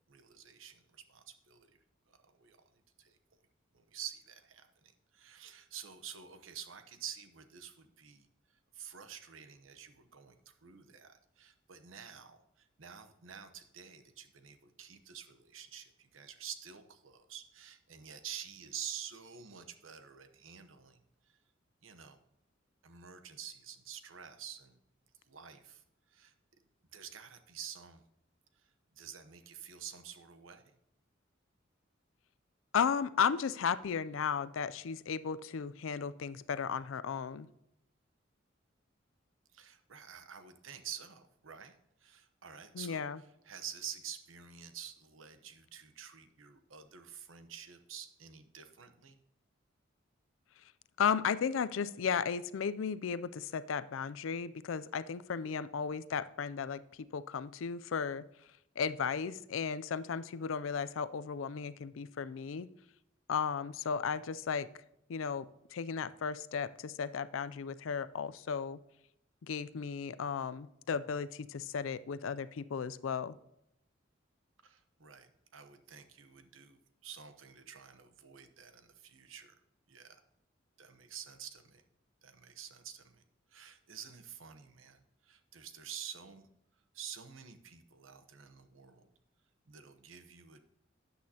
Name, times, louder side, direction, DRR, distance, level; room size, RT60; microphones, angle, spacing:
voice 1, 0.1-1.8 2.1-2.6 3.0-3.2 3.7-8.3 8.7-21.4 21.8-22.2 22.8-24.8 25.2-26.3 26.9-28.0 28.6-30.6 39.5-49.2 74.6-79.6 79.9-80.2 80.8-81.8 82.2-83.2 83.5-86.5 86.9-89.1 89.7-90.6, right 8 dB, 90° right, 8 dB, 0.9 m, -49 dB
voice 2, 32.7-37.5 42.7-43.2 51.0-56.8 57.1-58.2 58.8-62.7 63.3-64.7 65.1-68.8 69.4-73.4, left 6 dB, 85° left, 16 dB, 0.4 m, -35 dB
12.5 x 8.5 x 2.8 m, 0.80 s
head